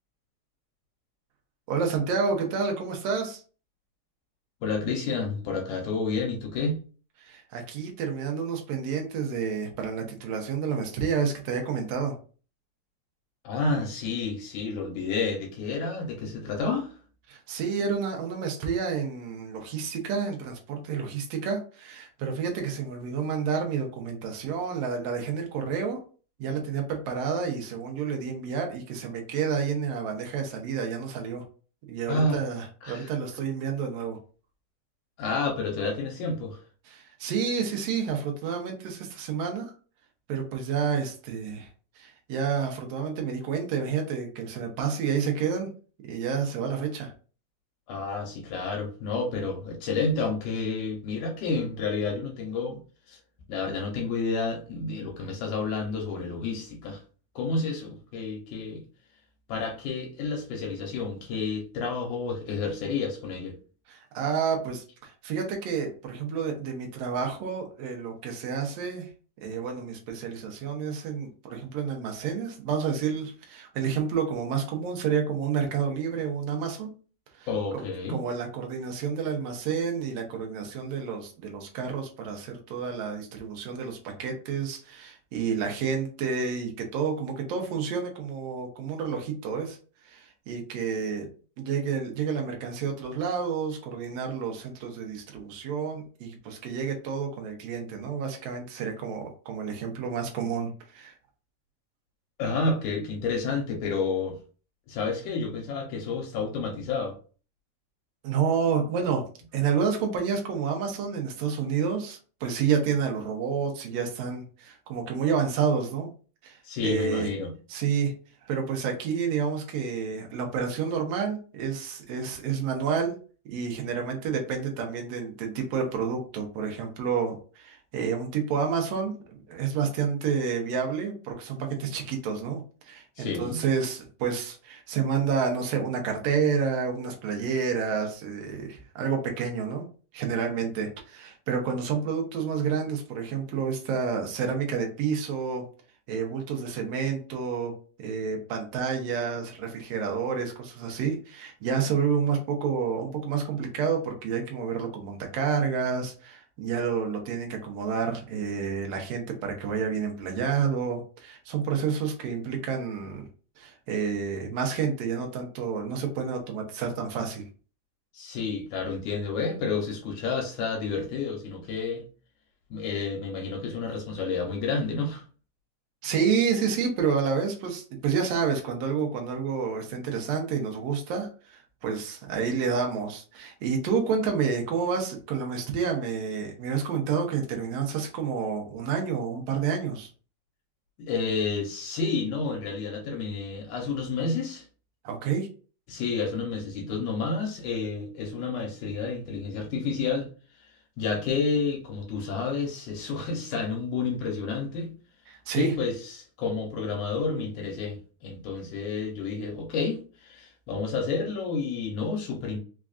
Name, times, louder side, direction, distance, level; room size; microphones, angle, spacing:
voice 1, 1.7-3.4 7.2-12.1 17.3-26.0 26.4-31.4 31.9-34.2 36.9-39.7 40.3-41.7 42.0-45.7 46.1-47.1 63.9-69.1 69.4-76.9 77.4-77.5 77.7-77.8 78.1-89.8 90.0-91.3 91.6-101.1 108.2-109.2 109.5-116.1 116.4-117.3 117.7-118.1 118.4-123.2 123.4-139.8 140.1-145.7 146.1-163.3 163.6-167.5 176.0-190.1 195.0-195.5 205.3-205.7, right 6 dB, 80° right, 1.5 m, -29 dB
voice 2, 4.6-6.8 13.4-16.9 32.1-32.4 32.8-33.1 35.2-36.6 47.9-52.8 53.1-53.2 53.5-57.0 57.4-58.8 59.5-63.6 77.5-78.2 102.4-104.4 104.9-107.2 116.6-117.5 133.2-133.6 168.1-172.0 172.7-175.2 191.0-194.6 195.9-200.3 200.6-200.7 201.0-204.9 205.6-212.6, left 4 dB, 70° left, 2.1 m, -30 dB
5.1 x 2.4 x 2.4 m
omnidirectional pair, 3.9 m